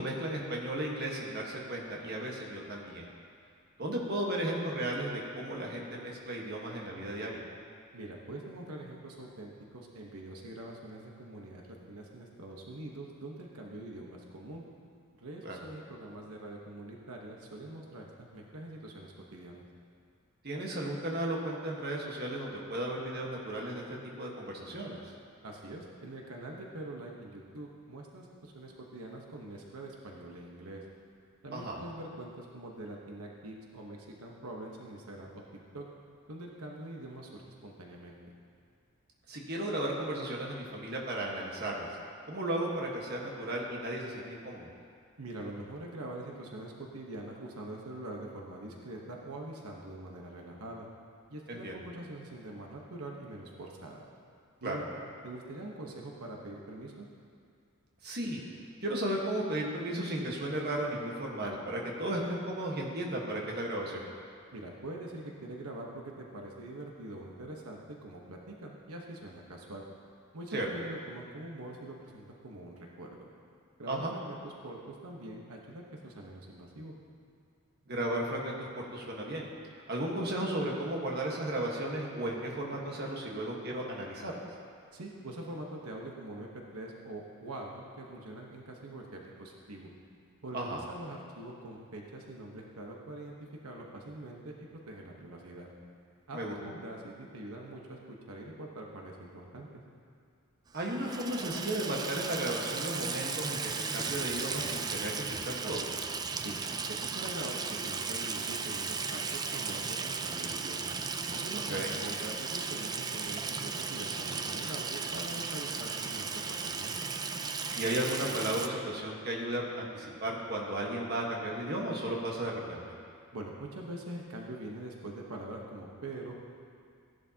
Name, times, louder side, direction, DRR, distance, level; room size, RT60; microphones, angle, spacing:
voice 1, 0.0-3.1 3.8-7.4 15.4-15.6 20.4-23.8 24.2-25.0 31.5-31.8 39.3-41.9 42.3-44.7 51.5-51.7 54.6-54.8 58.0-58.4 58.8-64.0 70.5-70.7 73.9-74.1 77.9-79.5 79.9-84.3 90.5-90.8 96.3-96.5 100.7-105.8 111.7-111.9 117.7-122.8, right 1 dB, 45° right, -2 dB, 1.4 m, -34 dB
voice 2, 7.9-14.6 15.2-19.6 25.4-30.8 31.4-35.4 35.7-35.8 36.3-38.2 45.2-50.9 51.3-54.0 54.6-54.9 55.2-57.1 64.5-69.8 70.3-73.3 73.8-76.9 84.9-89.9 90.4-93.3 93.6-95.7 96.3-99.7 106.3-106.6 106.9-110.9 111.3-117.0 123.3-126.4, right 1 dB, 85° right, -1 dB, 1.2 m, -44 dB
Water tap faucet / Sink (filling or washing), 100.8-118.7, right 5 dB, 20° right, 0.3 m, -36 dB
16.0 x 11.0 x 2.9 m, 2.2 s
head